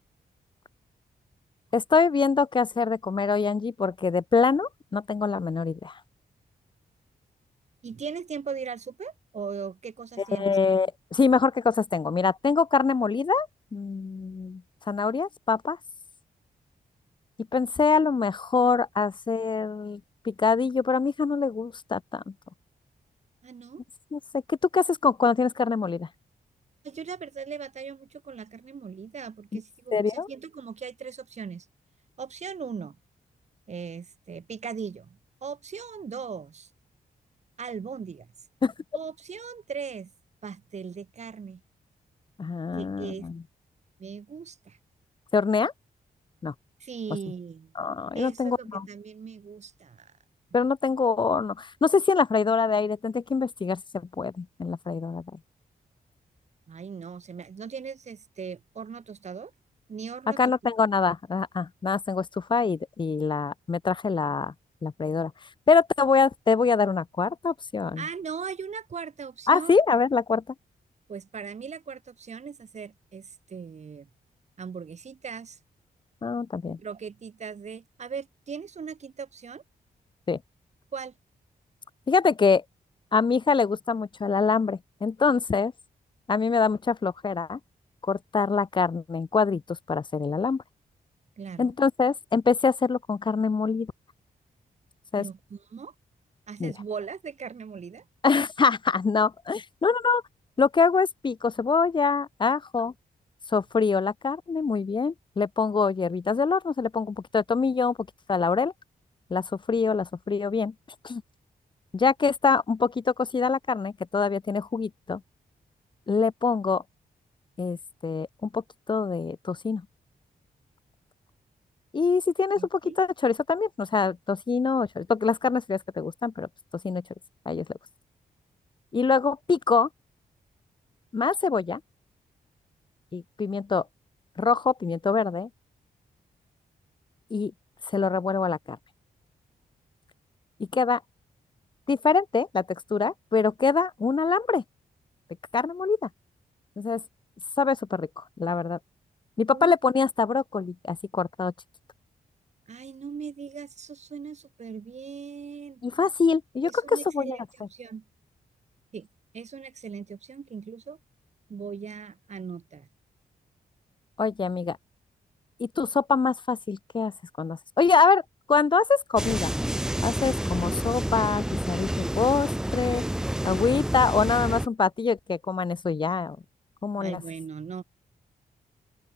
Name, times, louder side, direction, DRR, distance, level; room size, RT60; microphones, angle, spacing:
voice 1, 1.7-6.0 10.3-14.6 14.9-15.8 17.5-22.3 24.1-26.1 29.9-30.3 38.6-38.7 42.4-43.4 45.3-45.7 46.4-46.5 47.8-48.9 50.5-55.3 60.4-64.5 64.8-65.3 65.7-68.0 69.5-70.5 76.2-76.8 80.3-80.4 82.1-82.6 83.1-85.7 86.3-87.6 88.0-90.6 91.6-93.9 95.1-95.3 96.6-96.7 98.2-100.2 100.6-102.9 103.5-108.0 108.3-108.7 109.3-110.7 111.0-111.2 111.9-115.2 116.1-116.8 117.6-118.6 118.9-119.9 121.9-126.5 126.8-127.0 127.5-127.8 128.9-129.9 131.1-131.8 133.1-133.8 134.4-135.5 137.3-137.5 137.9-138.8 140.7-141.0 141.9-144.6 145.5-146.1 146.8-147.0 147.6-148.8 149.4-151.5 155.8-157.4 164.2-164.8 165.6-167.1 167.4-168.2 168.5-169.5 170.0-173.0 173.4-176.4 176.8-177.2, left 5 dB, 30° left, 0.9 m, -24 dB
voice 2, 7.8-10.5 23.4-23.8 26.8-31.7 32.2-33.0 33.7-36.7 37.6-38.3 38.9-40.1 40.4-41.6 42.7-43.3 44.0-44.8 46.8-47.7 48.1-50.1 56.7-59.5 59.9-60.5 68.0-69.8 71.1-74.1 74.6-75.6 76.7-79.6 80.9-81.1 91.4-91.7 95.2-95.9 96.5-98.0 122.6-123.0 149.5-149.7 152.7-155.8 156.6-157.4 157.7-158.0 158.9-159.1 159.3-161.0 161.5-162.9 176.9-177.8, right 6 dB, 50° right, 2.9 m, -39 dB
sound 1, 169.2-174.7, right 1 dB, 5° right, 0.5 m, -29 dB
open air
wide cardioid pair, 125°, 15 cm